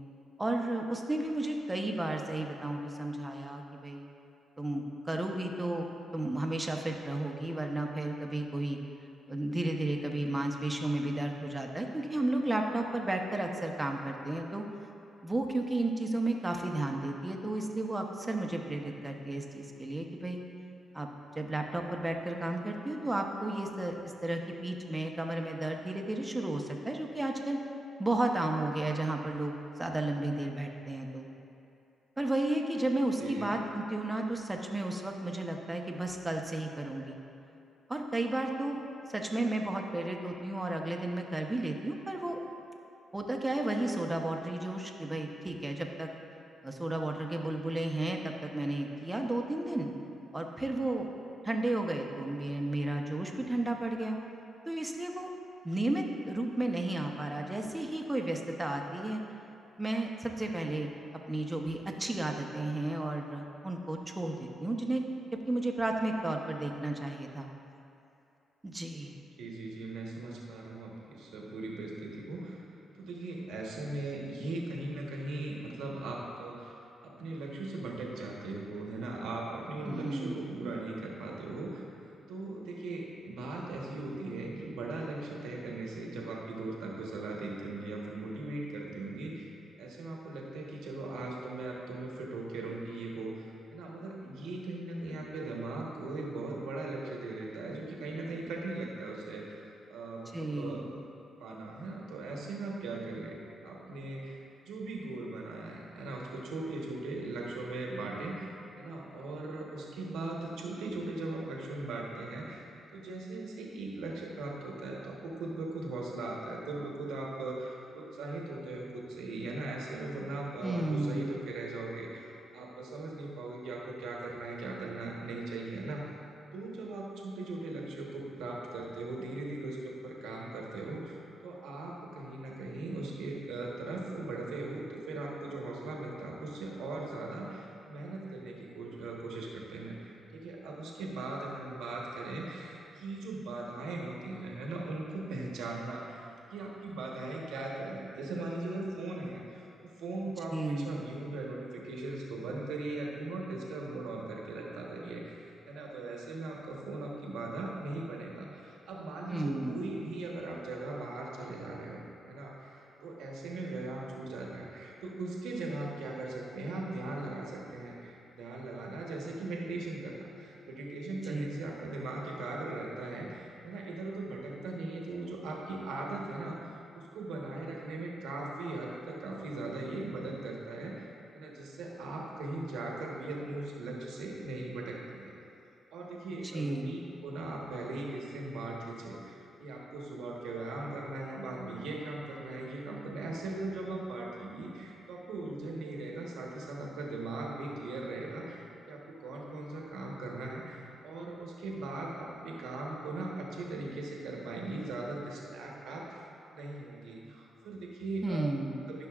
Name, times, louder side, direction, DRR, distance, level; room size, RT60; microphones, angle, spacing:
voice 1, 0.4-4.1 4.6-5.9 6.1-8.8 9.3-14.7 15.2-20.4 20.9-21.1 21.4-23.9 24.2-27.6 28.0-31.3 32.2-37.2 37.9-38.8 39.1-42.4 43.1-46.1 46.6-49.9 50.3-51.1 51.4-54.2 54.7-55.3 55.6-59.2 59.8-60.9 61.3-65.0 65.5-67.5 68.6-69.1 79.8-80.4 100.3-101.0 120.6-121.4 150.5-150.9 159.3-159.8 171.3-171.5 186.5-187.0 208.2-208.8, right 2 dB, 15° right, 2 dB, 0.9 m, -33 dB
voice 2, 33.2-33.6 69.4-72.6 73.0-81.8 82.3-89.5 89.8-99.6 99.9-100.9 101.4-103.3 103.6-126.1 126.5-162.0 162.3-181.1 181.3-185.3 185.9-208.5 208.9-209.1, right 2 dB, 90° right, -2 dB, 1.2 m, -39 dB
13.5 x 5.7 x 2.4 m, 2.7 s
cardioid pair, 75°, 0 cm